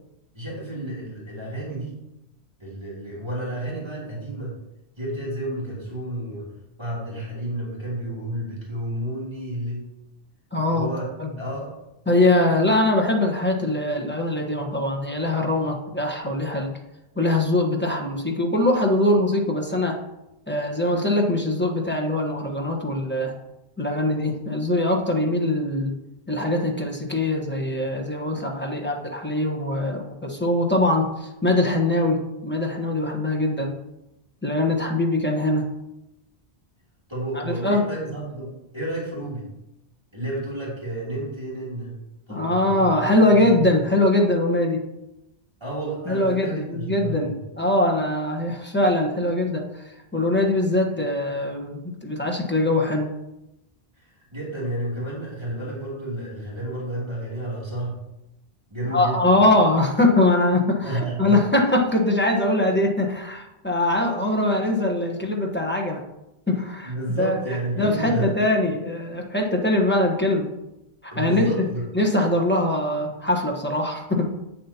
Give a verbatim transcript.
شايف ال- ال- الاغاني دي، ال- ال- ولا الاغاني بقى القديمه اللي هي بتاعت زي ام كلثوم و- وعبد الحليم لما كان بيقول بتلوموني ليه. اه هو طبعا. اه. هي، لا انا بحب الحاجات ال- الاغاني القديمه طبعا، هي لها الرونق بتاعها ولها ال... ولها الذوق بتاعها الموسيقي، وكل واحد وذوق الموسيقى. بس انا آه، زي ما قلت لك مش الذوق بتاعي اللي هو المهرجانات وال- والاغاني دي. ذوقي اكتر يميل لل- للحاجات الكلاسيكيه، زي زي ما قلت عبد الحليم عبد الحليم وأم كلثوم، وطبعا مادة الحناوي. مادة الحناوي دي بحبها جدا، اللي غنت حبيبي كان هنا. طب و- وايه عارفها؟ رايك صح، ايه رايك في روبي اللي هي بتقول لك آه، نمت ننه طمنوني؟ اه حلوه جدا، حلوه جدا الاغنيه دي. اه والله انا حلوة بحبها جدا جدا خد بالك. جدا، اه انا هي فعلا حلوة جدا. والاغنية دي بالذات آه، بت- بتعشق كده جو حلو. جدا يعني. وكمان خلي بالك برضو اللي اللي خلاني برضو احب اغانيها رقصها جامد اه جدا. اه انا انا ما كنتش عايز اقولها دي. آه، عمري ما هننسى الكليب بتاع العجلة. بالظبط ده يعني ده في فاهم. حتة تاني، آه، في حتة تاني بمعنى الكلمة. انا بالظبط. نفسي نفسي احضر لها حفلة بصراحة.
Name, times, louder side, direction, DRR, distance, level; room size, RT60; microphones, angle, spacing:
voice 1, 0.3-1.9 2.6-4.5 5.0-6.5 6.8-9.8 10.7-11.0 11.4-11.7 37.1-39.5 40.1-41.9 42.3-43.7 45.6-47.4 54.0-57.9 58.7-59.2 60.8-61.4 66.8-68.3 69.7-69.8 71.1-71.8, right 1 dB, 25° right, -7 dB, 3.0 m, -31 dB
voice 2, 10.5-10.9 11.2-11.3 12.1-16.7 17.2-20.0 20.5-23.3 23.8-26.0 26.3-33.7 34.4-35.7 37.3-37.8 42.3-44.8 46.1-53.1 58.9-66.0 66.5-67.4 67.8-70.5 71.0-71.6 71.9-74.3, left 1 dB, 10° left, 0 dB, 1.1 m, -22 dB
8.5 x 7.6 x 2.9 m, 0.91 s
omnidirectional pair, 1.1 m